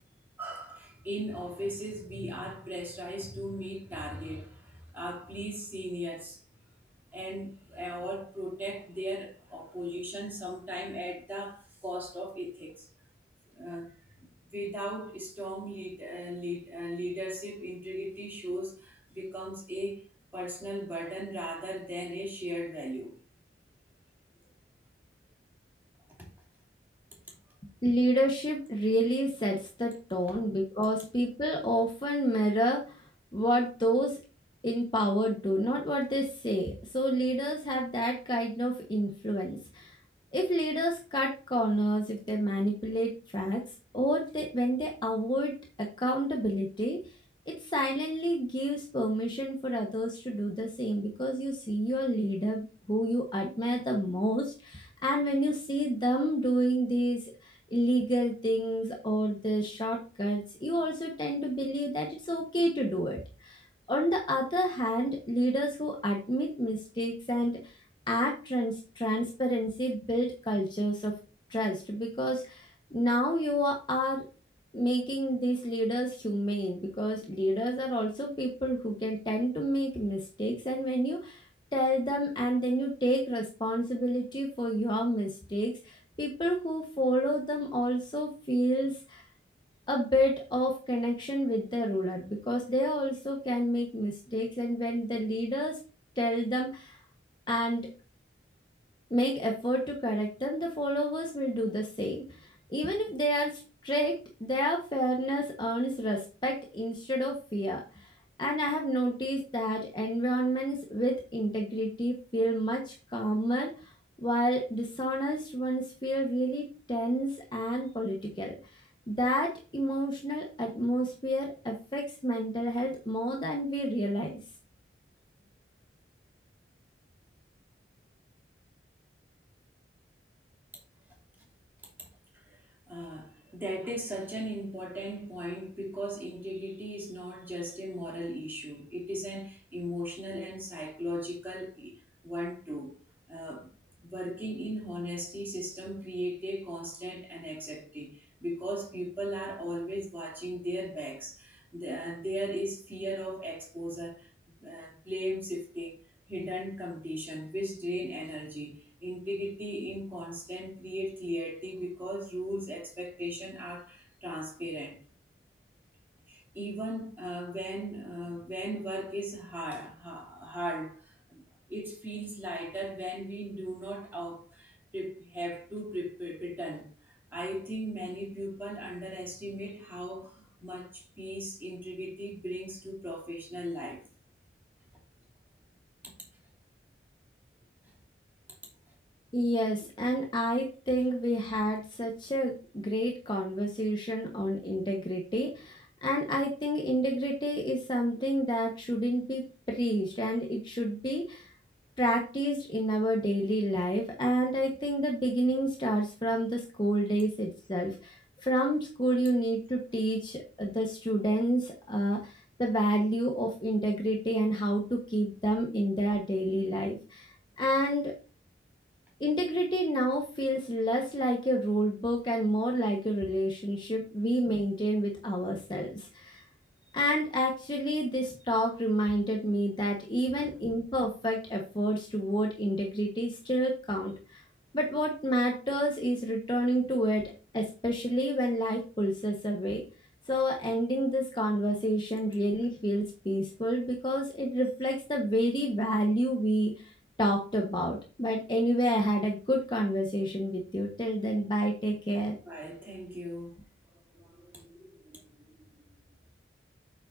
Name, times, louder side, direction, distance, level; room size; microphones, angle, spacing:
voice 1, 0.4-6.4 7.1-12.9 13.5-13.9 14.5-20.0 20.3-23.1 26.2-26.3 132.0-132.1 132.3-132.6 132.9-143.0 143.3-143.7 144.1-154.3 154.6-156.0 156.3-165.0 166.3-171.4 171.7-184.1 186.0-186.1 230.3-230.5 252.5-253.6 254.1-255.6, equal, 10° right, 2.7 m, -38 dB
voice 2, 27.8-33.0 33.3-34.2 34.6-40.0 40.3-43.6 43.9-47.0 47.5-67.7 68.1-71.1 71.5-74.3 74.7-81.4 81.7-89.3 89.9-95.8 96.2-97.0 97.5-97.9 99.1-108.1 108.4-113.9 114.2-118.8 119.1-124.4 189.3-201.5 202.0-218.1 219.2-226.4 226.9-234.4 234.7-239.8 240.3-246.9 247.2-252.3, equal, 25° left, 1.2 m, -29 dB
8.7 x 7.4 x 2.7 m
head